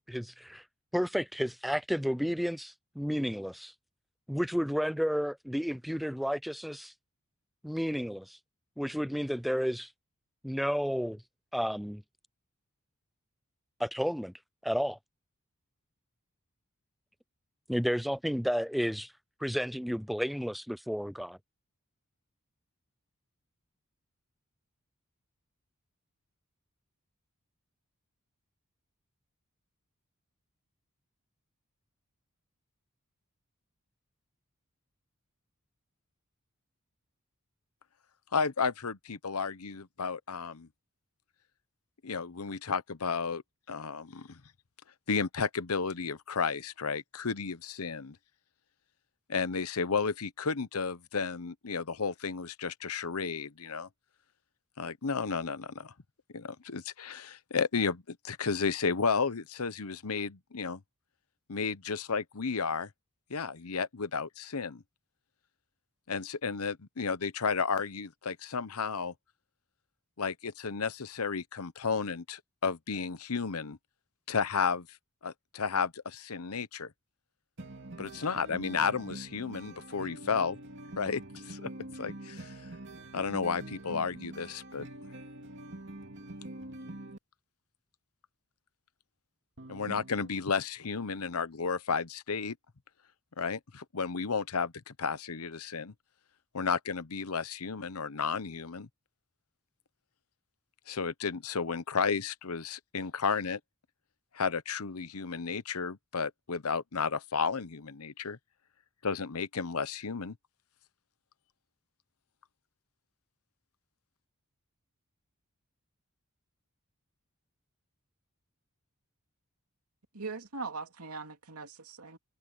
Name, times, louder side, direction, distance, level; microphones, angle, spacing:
voice 1, 0.1-0.6 0.9-3.7 4.3-6.9 7.6-8.4 8.8-9.9 10.4-11.2 11.5-12.0 13.8-14.3 14.6-15.0 17.7-19.1 19.4-21.4, equal, ahead, 0.5 m, -31 dB
voice 2, 38.3-40.7 42.0-43.4 43.7-44.4 45.1-48.2 49.3-53.9 54.8-55.9 56.3-60.8 61.5-62.9 63.3-64.8 66.1-69.1 70.2-73.8 74.3-74.9 75.2-76.9 78.0-80.6 81.0-82.5 83.1-84.9 89.7-92.6 93.4-95.9 96.5-98.9 100.9-103.6 104.3-108.4 109.0-110.3, left 5 dB, 80° left, 1.0 m, -33 dB
sound 1, 77.6-87.2 89.6-90.3, right 1 dB, 55° right, 2.6 m, -45 dB
voice 3, 120.1-122.2, right 4 dB, 90° right, 2.8 m, -40 dB
head